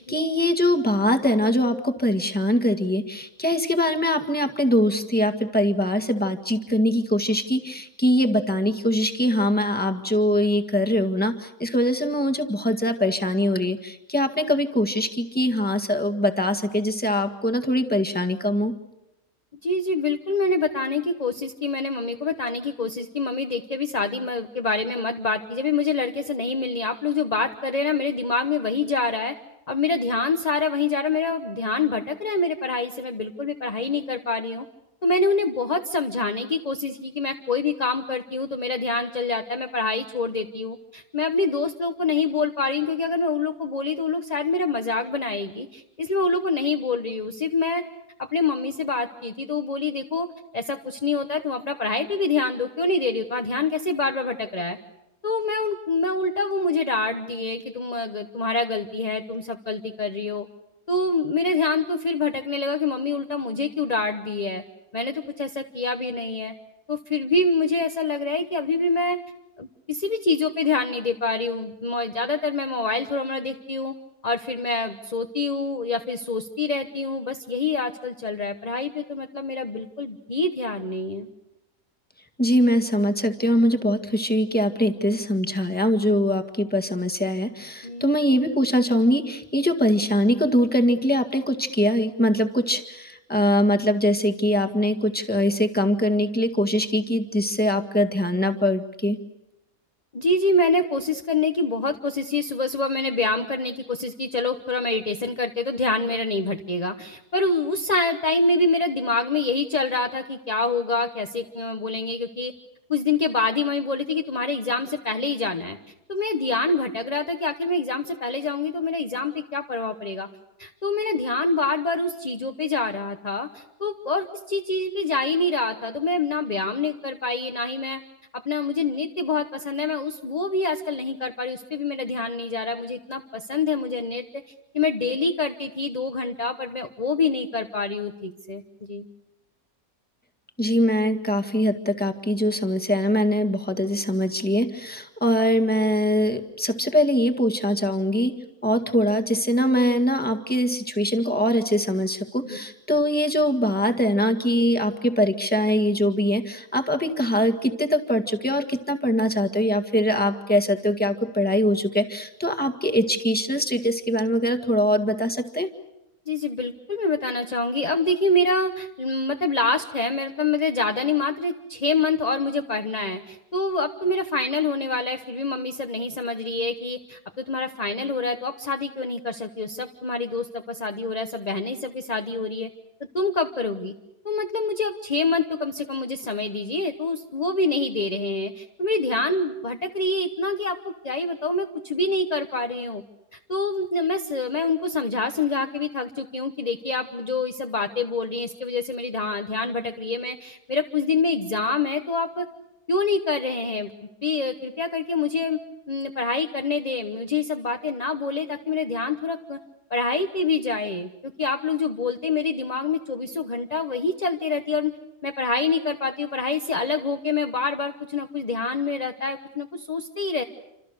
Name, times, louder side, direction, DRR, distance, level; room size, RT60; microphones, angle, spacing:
voice 1, 0.0-18.8 82.4-99.2 140.6-165.7, equal, 5° left, 5 dB, 1.8 m, -22 dB
voice 2, 19.6-29.3 29.7-34.6 35.0-47.8 48.2-50.3 50.5-54.8 55.2-60.5 60.9-64.6 64.9-66.5 66.9-69.2 69.6-73.9 74.2-81.3 87.8-88.1 100.1-112.5 112.9-115.8 116.1-120.3 120.6-128.0 128.3-134.4 134.7-139.1 152.4-152.6 166.3-182.7 183.1-183.9 184.2-193.0 193.5-202.5 202.9-203.9 204.2-205.6 205.9-209.6 209.9-214.9 215.2-220.4, left 3 dB, 30° left, 6 dB, 1.1 m, -26 dB
28.5 x 26.0 x 6.6 m, 0.91 s
omnidirectional pair, 1.5 m